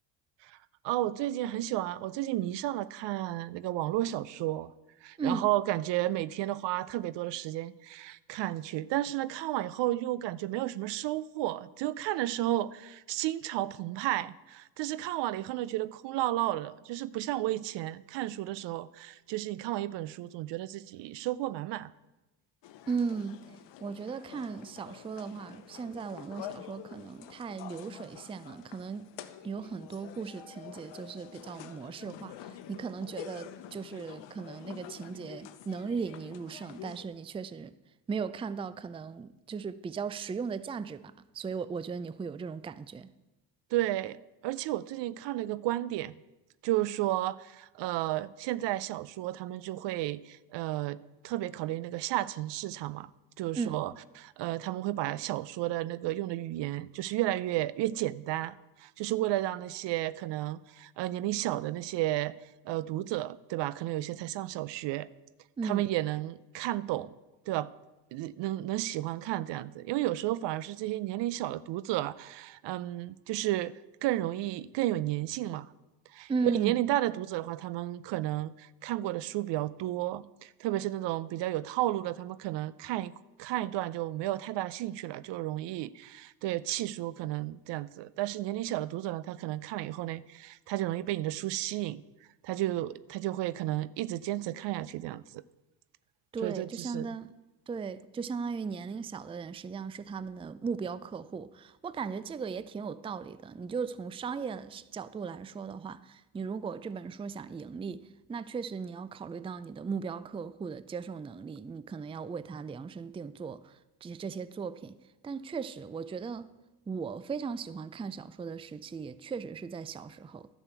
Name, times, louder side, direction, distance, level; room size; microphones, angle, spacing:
voice 1, 0.8-4.7 5.0-21.9 43.7-44.2 44.4-46.2 46.6-53.1 53.4-53.9 54.2-62.3 62.6-65.1 65.6-67.1 67.5-67.7 68.1-73.7 74.0-75.7 76.1-83.1 83.4-92.0 92.4-95.4 96.4-97.1, right 15 dB, 70° right, 0.6 m, -32 dB
sound 1, 22.6-37.1, left 11 dB, 70° left, 1.0 m, -48 dB
voice 2, 22.9-23.4 23.8-29.1 29.4-37.7 38.1-43.1 53.5-53.8 65.6-65.8 76.3-76.8 96.3-97.3 97.7-114.9 115.2-116.5 116.9-120.6, right 5 dB, 15° right, 0.4 m, -37 dB
11.0 x 6.4 x 8.2 m
supercardioid pair, 80°, 45 cm